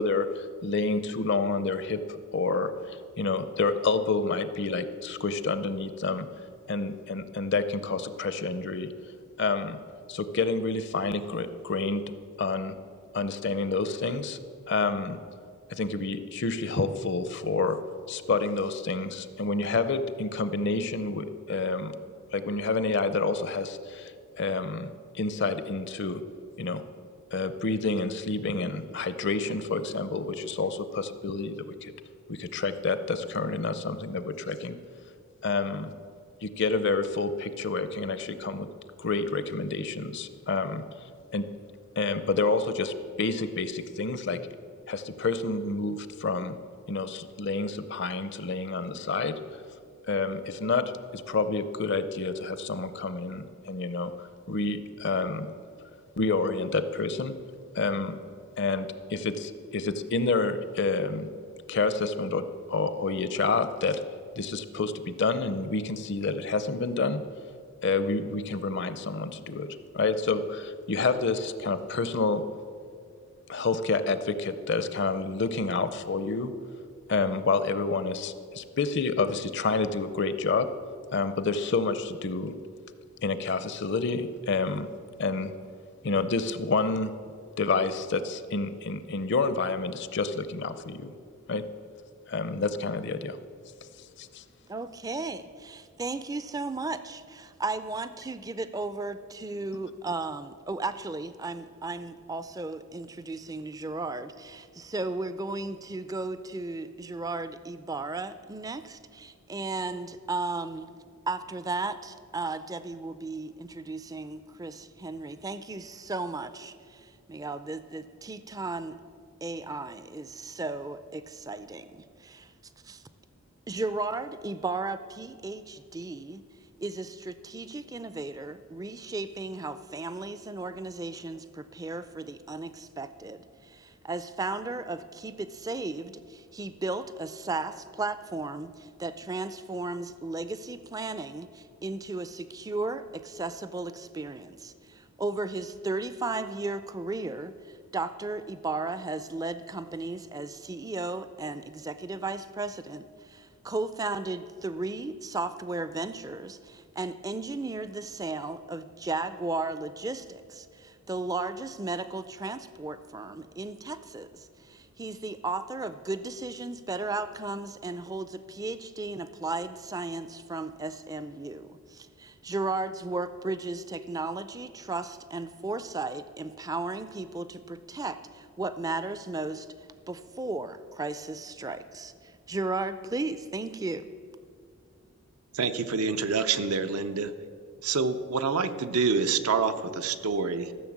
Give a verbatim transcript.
they're laying too long on their hip, or you know their elbow might be like squished underneath them, and and, and that can cause a pressure injury. Um, so getting really finely gra grained on understanding those things, um, I think, can be hugely helpful for spotting those things. And when you have it in combination with, um, like when you have an A I that also has um, insight into, you know, uh, breathing and sleeping and hydration, for example, which is also a possibility that we could we could track that. That's currently not something that we're tracking. Um, you get a very full picture where you can actually come with great recommendations. Um, and um, but they're also just basic basic things like, has the person moved from, you know, laying supine to laying on the side? Um, if not, it's probably a good idea to have someone come in and, you know, re um, reorient that person. Um, and if it's if it's in their um, care assessment or, or, or E H R that this is supposed to be done, and we can see that it hasn't been done, uh, we we can remind someone to do it, right? So you have this kind of personal healthcare advocate that is kind of looking out for you, um, while everyone is, is busy, obviously trying to do a great job, um, but there's so much to do in a care facility, um, and you know this one device that's in, in, in your environment is just looking out for you, right? Um, that's kind of the idea. Okay, thank you so much. I want to give it over to, um, oh, actually, I'm, I'm also introducing Gerard. So we're going to go to Gerard Ibarra next. And um, after that, uh, Debbie will be introducing Chris Henry. Thank you so much, Miguel. The, the Teton A I is so exciting. Gerard Ibarra, P H D, is a strategic innovator reshaping how families and organizations prepare for the unexpected. As founder of Keep It Saved, he built a SaaS platform that transforms legacy planning into a secure, accessible experience. Over his thirty-five year career, Doctor Ibarra has led companies as C E O and Executive Vice President, co-founded three software ventures, and engineered the sale of Jaguar Logistics, the largest medical transport firm in Texas. He's the author of Good Decisions, Better Outcomes, and holds a P H D in applied science from S M U. Gerard's work bridges technology, trust, and foresight, empowering people to protect what matters most before crisis strikes. Gerard, please. Thank you. Thank you for the introduction there, Linda. So what I like to do is start off with a story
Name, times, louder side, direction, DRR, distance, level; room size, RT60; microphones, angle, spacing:
voice 1, 0.0-6.3 6.7-8.9 9.4-9.8 10.1-12.0 12.4-12.8 13.1-14.4 14.7-15.2 15.7-17.8 18.1-21.9 22.3-26.2 26.6-26.8 27.3-31.9 32.3-34.8 35.4-35.9 36.4-38.7 39.0-40.8 41.3-41.5 42.0-44.4 44.9-46.6 46.9-49.3 50.1-50.8 51.1-55.5 56.2-57.4 57.7-58.2 58.6-61.3 61.7-62.4 62.7-64.0 64.4-67.2 67.8-69.7 69.9-72.4 73.5-76.5 77.1-80.7 81.1-82.6 83.2-84.9 85.2-85.5 86.0-87.1 87.6-91.1 91.5-91.6 92.3-93.4 94.2-94.4, left 4 dB, 50° left, 12 dB, 0.6 m, -28 dB
voice 2, 94.7-110.9 111.3-119.0 119.4-122.5 122.8-123.0 123.7-126.4 126.8-184.1, right 3 dB, 15° right, 13 dB, 0.3 m, -35 dB
voice 3, 185.5-187.4 187.8-190.7, right 5 dB, 80° right, 10 dB, 0.6 m, -27 dB
14.0 x 6.7 x 7.2 m, 2.2 s
head